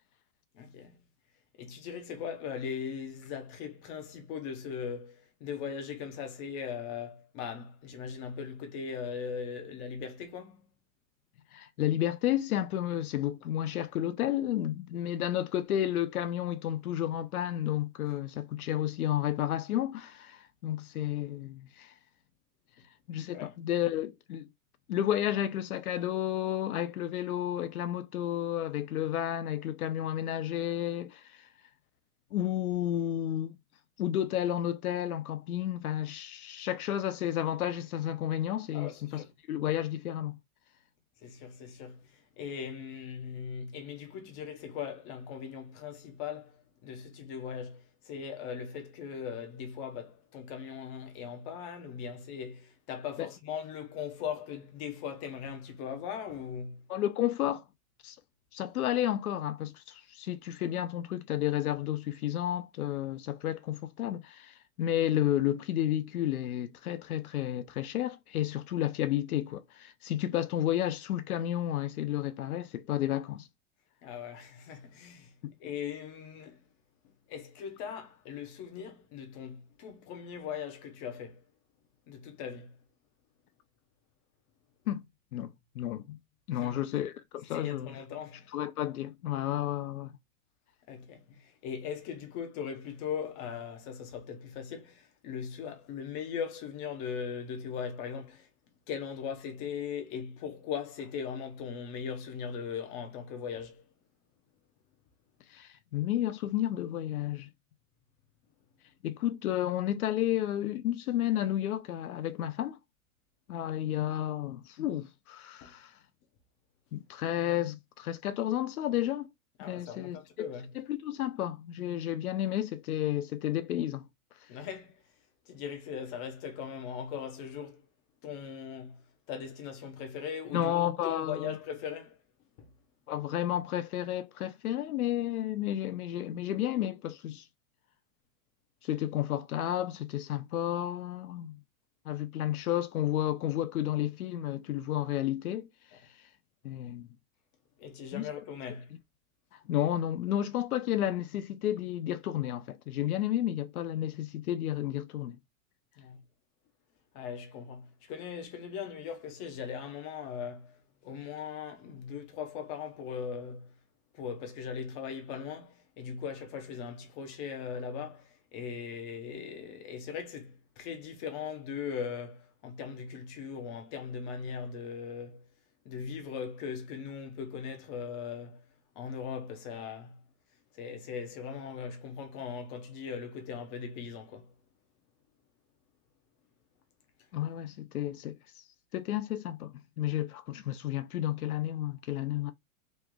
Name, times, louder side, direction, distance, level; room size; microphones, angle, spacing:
voice 1, 0.5-1.0 1.6-10.6 23.3-23.5 38.7-39.3 41.2-56.9 74.0-75.3 75.6-76.6 77.3-81.4 82.1-82.8 86.5-86.8 87.5-88.5 90.9-98.5 98.9-103.8 115.6-115.7 119.6-120.7 124.5-125.0 125.5-127.8 128.2-129.0 129.3-132.2 132.6-132.7 147.8-148.9 156.0-156.2 157.1-163.7 164.1-175.5 175.8-178.6 179.0-180.2 180.7-184.5, left 7 dB, 20° left, 0.5 m, -39 dB
voice 2, 11.5-21.9 23.1-24.5 24.9-31.5 32.3-33.6 34.0-40.4 53.2-53.3 56.9-57.6 58.0-58.2 58.5-73.5 75.4-75.5 84.9-85.1 85.3-86.2 86.5-88.0 88.5-90.1 105.5-107.5 109.0-112.8 113.5-115.9 116.9-119.3 119.6-120.5 120.7-124.1 130.5-131.6 133.1-137.4 138.8-141.6 142.1-145.7 146.6-147.1 148.1-148.3 149.6-155.4 187.3-188.4 188.9-192.5, left 12 dB, 80° left, 0.7 m, -32 dB
3.1 x 2.3 x 3.5 m
supercardioid pair, 150°, 43 cm